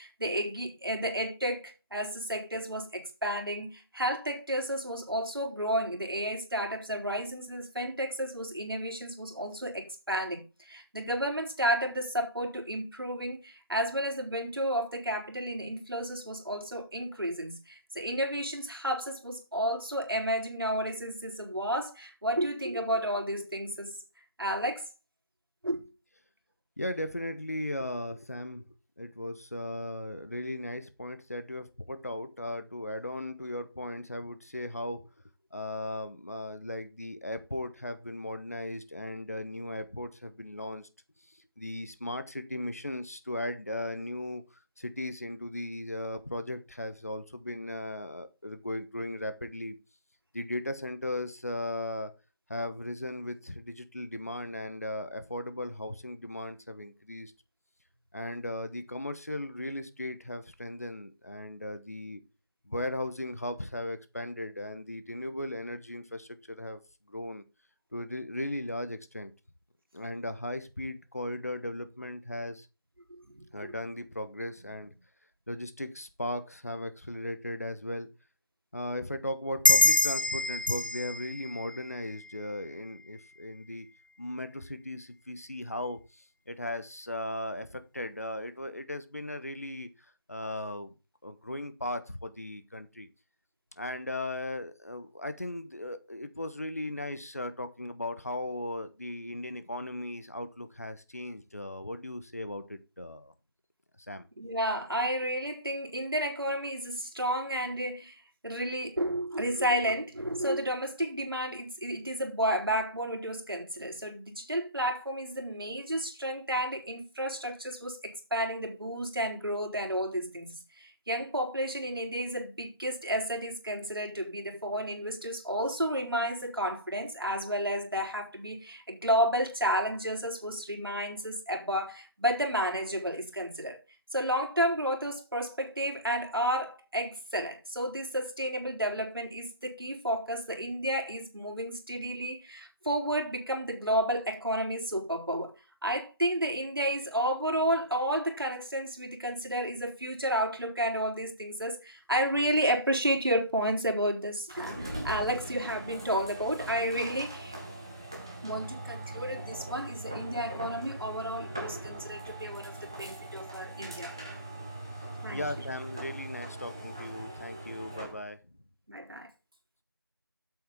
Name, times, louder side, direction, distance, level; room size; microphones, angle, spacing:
voice 1, 0.0-24.0 24.4-24.8 25.6-25.8 73.1-73.7 74.6-74.7 104.4-120.5 120.8-133.8 134.1-145.5 145.8-157.6 158.4-164.1 165.2-165.4 168.9-169.3, equal, 70° right, 3.6 m, -31 dB
voice 2, 26.8-28.7 29.0-35.1 35.5-40.9 41.2-44.4 44.8-49.8 50.3-52.1 52.5-57.3 58.1-62.2 62.7-66.8 67.1-67.4 67.9-69.3 69.9-72.7 73.5-74.9 75.5-78.1 78.7-83.9 84.2-90.9 91.2-93.1 93.8-103.3 104.1-104.3 165.3-168.4, left 1 dB, 40° left, 1.0 m, -37 dB
sound 1, 79.6-82.7, left 2 dB, 60° left, 0.5 m, -26 dB
sound 2, 154.5-168.2, right 1 dB, 10° right, 1.1 m, -41 dB
8.5 x 7.7 x 3.7 m
figure-of-eight pair, 175°, 12 cm